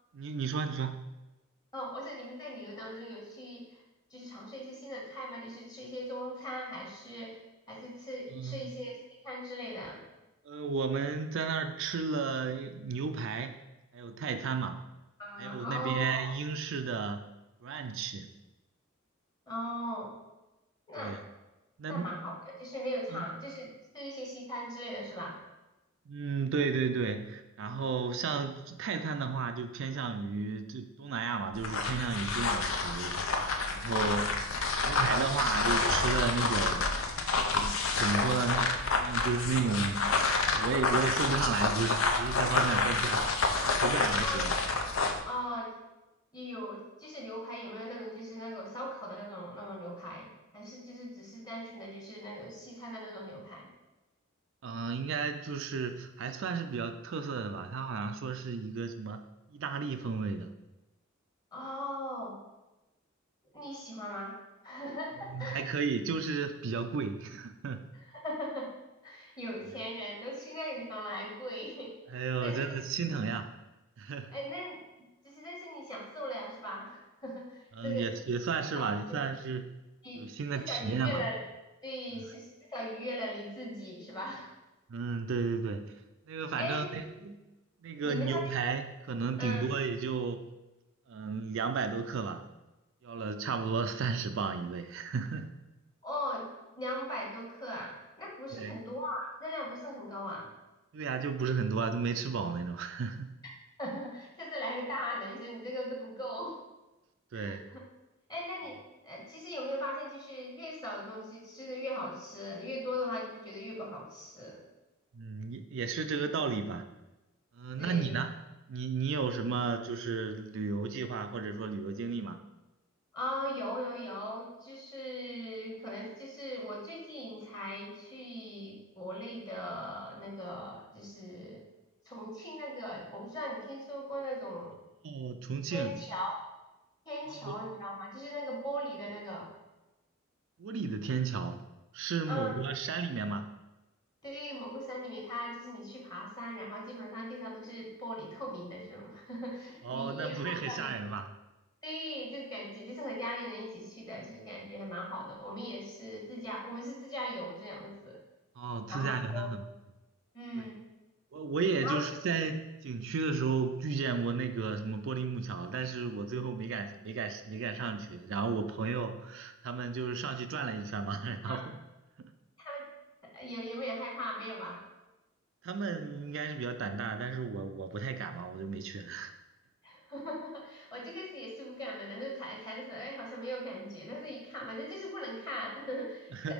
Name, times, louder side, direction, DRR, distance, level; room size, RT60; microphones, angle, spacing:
voice 1, 0.1-1.0 8.3-8.7 10.4-13.6 13.9-14.8 15.4-17.3 17.6-18.3 21.0-21.2 21.8-22.1 23.1-23.3 26.1-33.2 33.7-34.3 34.8-36.8 37.5-40.1 40.5-44.5 54.6-59.2 59.5-60.5 65.3-67.9 72.1-73.5 74.0-74.3 77.8-79.8 80.2-81.2 84.9-85.9 86.3-87.4 87.8-90.5 91.1-92.5 93.0-95.5 98.5-98.8 100.9-103.3 107.3-107.6 115.1-116.9 117.6-118.3 118.7-122.4 135.0-135.9 137.4-137.5 140.6-141.6 141.9-143.5 149.8-151.3 158.6-159.6 161.3-171.8 172.2-172.3 175.6-179.3 186.3-186.5, right 5 dB, 65° right, 8 dB, 0.4 m, -33 dB
voice 2, 1.7-3.8 4.1-7.4 7.7-8.9 9.2-10.0 15.2-16.3 19.5-20.1 20.9-21.2 21.9-23.7 23.9-25.4 44.2-44.4 45.2-45.7 46.3-53.7 61.5-62.4 63.5-64.4 64.6-65.7 68.1-68.7 69.0-71.9 72.4-72.6 74.3-74.8 75.2-78.1 78.7-79.3 80.0-80.3 80.5-81.4 81.8-84.5 86.6-86.9 88.0-88.5 89.4-89.7 96.0-96.5 96.8-100.5 103.8-106.6 107.3-107.8 108.3-114.6 117.8-118.1 123.1-131.6 132.1-134.7 135.7-136.4 137.1-139.5 142.3-142.6 144.2-150.9 151.8-158.2 158.9-159.5 160.3-160.8 161.8-162.0 171.5-171.7 172.6-172.9 173.2-174.8 179.8-186.5, equal, 20° left, -2 dB, 1.4 m, -39 dB
sound 1, 31.5-45.2, left 3 dB, 75° left, 0.6 m, -29 dB
5.0 x 4.0 x 5.2 m, 1.0 s
head